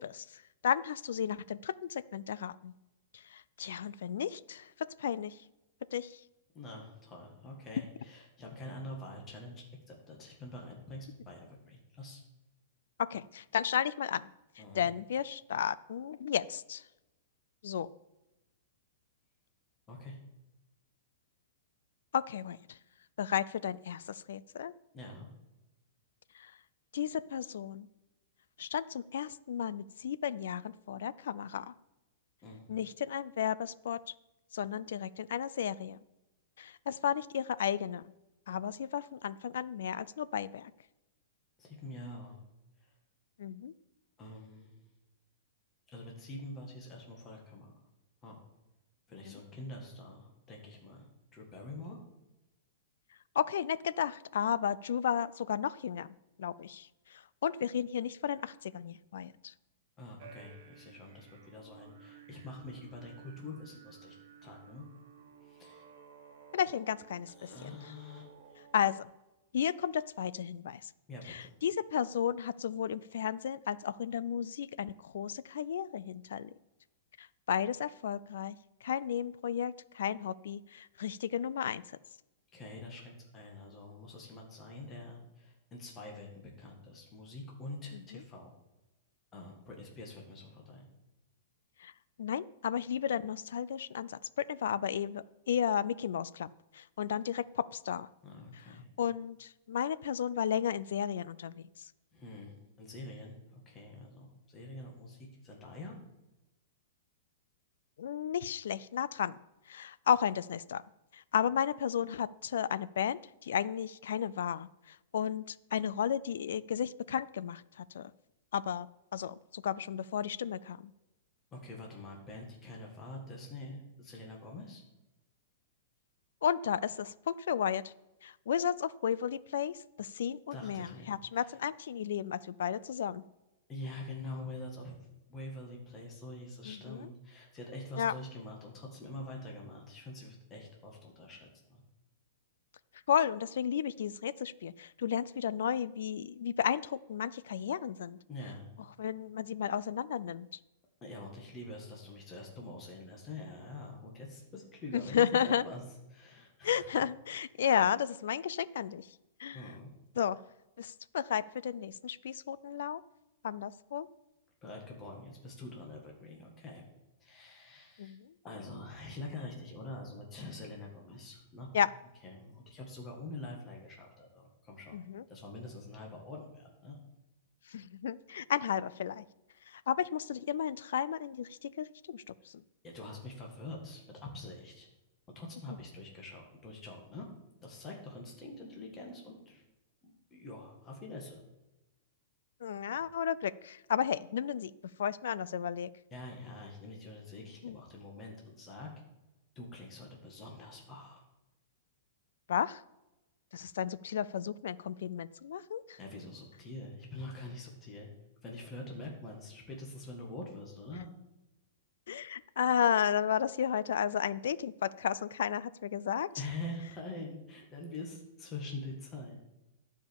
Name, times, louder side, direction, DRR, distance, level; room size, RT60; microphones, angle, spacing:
voice 1, 0.0-2.7 3.1-4.7 5.0-5.4 5.9-6.2 13.1-14.3 14.6-16.8 17.6-17.9 22.1-22.8 23.2-24.7 26.3-26.5 26.9-27.9 28.6-31.7 32.7-34.0 34.5-36.0 36.6-38.0 38.5-40.7 43.4-43.7 49.2-49.3 53.4-59.5 66.5-67.7 68.7-69.1 69.5-70.9 71.2-76.5 77.2-78.6 78.8-81.8 87.9-88.2 91.8-91.9 92.2-96.5 96.7-98.1 99.0-101.6 108.0-109.4 109.7-110.8 111.1-118.1 118.5-118.9 119.1-120.9 126.4-127.9 128.2-133.2 136.6-137.1 138.0-138.1 143.1-148.2 149.0-150.5 154.9-155.6 156.6-159.1 159.4-159.6 160.2-160.4 160.8-163.0 163.4-164.1 168.0-168.3 171.7-171.9 174.9-175.2 177.7-179.3 179.7-182.6 185.7-185.8 192.6-194.7 195.0-195.9 197.6-197.8 202.5-202.8 203.5-206.0 212.1-216.3, left 9 dB, 90° left, 19 dB, 0.4 m, -33 dB
voice 2, 6.5-12.2 14.6-14.9 19.9-20.2 24.9-25.3 32.4-32.7 41.6-42.4 44.2-44.8 45.9-47.7 48.2-48.4 49.1-51.1 51.3-52.0 60.0-64.1 64.4-64.8 65.4-65.8 67.4-68.6 71.1-71.5 82.5-88.5 89.3-90.8 98.2-98.9 102.1-105.9 121.5-124.8 130.5-131.5 133.7-135.0 135.3-141.8 148.3-148.7 151.0-155.8 156.1-156.9 159.5-159.9 164.6-166.9 167.2-168.2 168.4-171.7 172.2-175.0 175.3-177.0 182.8-184.9 185.3-187.3 187.6-189.6 190.0-191.4 196.1-198.9 199.5-201.2 206.0-208.1 208.4-211.1 216.4-219.4, left 2 dB, 15° left, -1 dB, 1.7 m, -45 dB
sound 1, 60.2-69.0, right 8 dB, 60° right, 1.3 m, -56 dB
11.5 x 5.0 x 7.1 m, 0.98 s
supercardioid pair, 175°, 0 cm